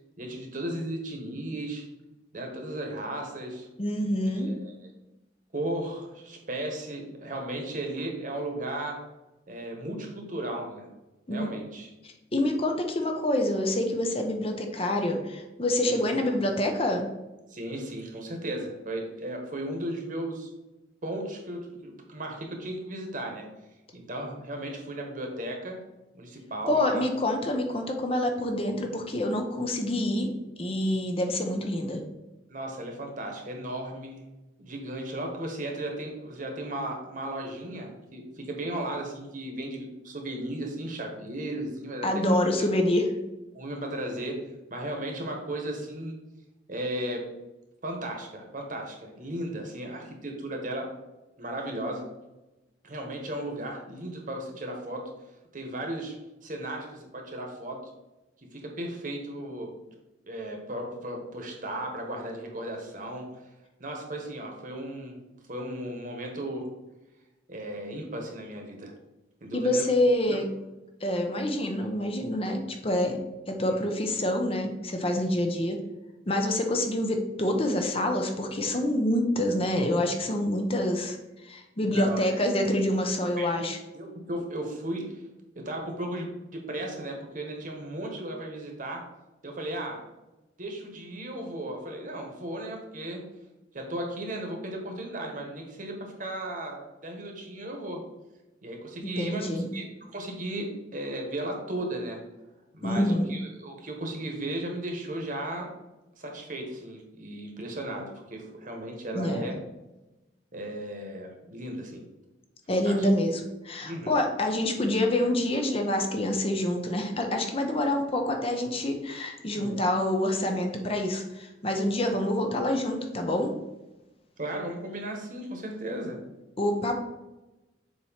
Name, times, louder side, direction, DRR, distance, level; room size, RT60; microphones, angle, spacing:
voice 1, 0.2-1.9 2.3-3.7 4.4-4.7 5.5-9.0 9.5-10.8 11.3-11.9 15.8-16.0 17.5-20.5 21.0-23.5 23.9-25.8 26.1-27.0 32.5-34.2 34.6-42.7 43.5-44.4 44.7-46.2 46.7-47.3 47.8-50.9 51.4-52.0 52.8-55.1 55.5-56.2 56.4-57.8 58.5-59.7 60.3-63.4 63.8-65.2 65.5-66.7 67.5-68.9 69.4-69.8 70.3-70.4 73.7-73.9 81.8-82.4 83.2-83.7 83.9-85.2 85.5-89.1 89.4-90.0 90.6-93.2 93.7-98.0 98.6-99.9 100.1-102.2 102.7-105.7 106.2-109.6 110.5-112.0 112.7-113.1 113.8-114.1 119.6-119.8 124.4-126.2, right 1 dB, 45° right, 2 dB, 1.3 m, -35 dB
voice 2, 3.8-4.5 11.3-11.5 12.0-17.1 26.7-32.0 42.0-43.2 69.5-70.5 71.0-75.8 76.3-81.2 81.4-83.8 99.0-99.7 102.8-103.4 109.1-109.5 112.7-123.5 126.6-126.9, left 1 dB, 30° left, 4 dB, 0.8 m, -27 dB
7.3 x 3.1 x 5.7 m, 1.0 s
head